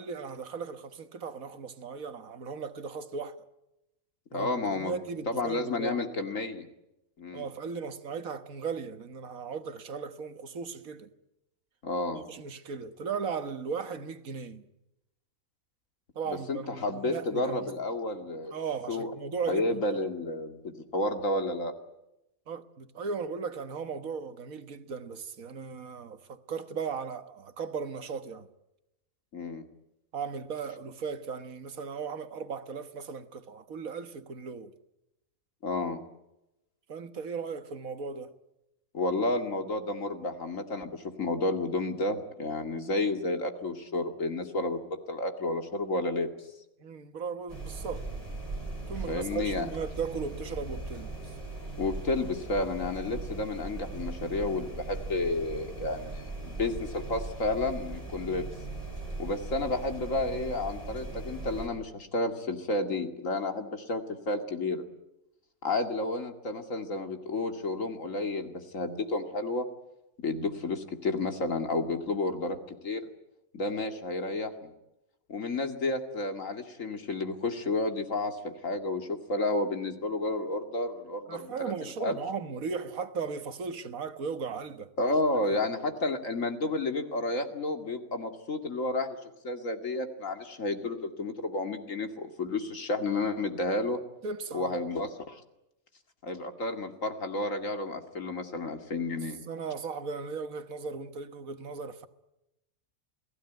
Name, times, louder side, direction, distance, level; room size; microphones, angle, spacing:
voice 1, 0.0-3.5 4.3-6.0 7.3-11.1 12.1-14.6 16.2-17.7 18.5-19.8 22.5-28.5 30.1-34.7 36.9-38.3 46.8-48.1 48.9-51.4 81.2-84.9 85.5-85.6 94.2-94.7 99.4-102.1, right 5 dB, 75° right, 1.8 m, -37 dB
voice 2, 4.3-4.9 5.3-6.7 7.2-7.4 11.8-12.2 16.3-18.5 18.9-19.1 19.5-21.7 29.3-29.6 35.6-36.0 38.9-46.3 49.1-49.7 51.8-58.4 59.2-64.8 65.6-69.7 70.2-73.1 73.5-74.7 75.3-81.7 82.0-82.2 85.0-89.2 89.4-94.0 94.5-95.4 96.2-99.4, left 2 dB, 65° left, 2.7 m, -31 dB
sound 1, 47.5-61.7, right 2 dB, 25° right, 7.1 m, -39 dB
29.0 x 18.5 x 9.3 m
omnidirectional pair, 1.5 m